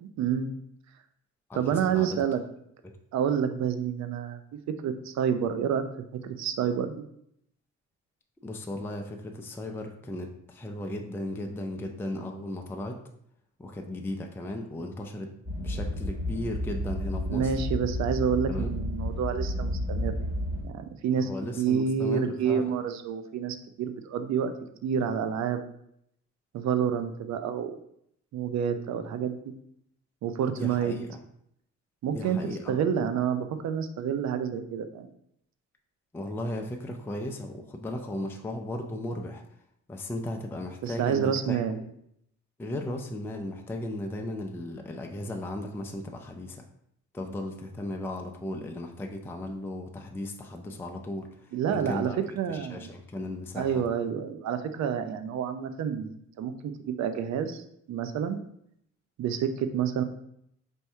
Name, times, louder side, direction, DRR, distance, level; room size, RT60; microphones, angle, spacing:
voice 1, 0.0-0.5 1.5-2.4 3.1-4.4 4.8-5.8 6.2-7.0 17.3-20.1 20.6-21.3 21.6-24.5 24.8-25.6 26.5-27.8 28.3-29.5 30.2-30.9 32.0-32.4 32.7-35.1 40.8-41.8 51.5-52.9 53.5-56.1 56.4-58.4 59.2-60.0, right 8 dB, 65° right, 9 dB, 0.5 m, -28 dB
voice 2, 1.5-2.2 2.8-2.9 8.4-13.0 13.6-15.3 15.6-17.5 18.5-18.7 21.2-22.6 30.4-31.2 32.1-32.8 36.1-39.4 39.9-41.9 42.6-46.6 47.1-52.2 52.5-53.8, left 1 dB, 10° left, 3 dB, 0.4 m, -36 dB
sound 1, 15.5-20.6, left 1 dB, 30° right, 1.5 m, -31 dB
3.5 x 2.7 x 4.3 m, 0.72 s
cardioid pair, 90°, 30 cm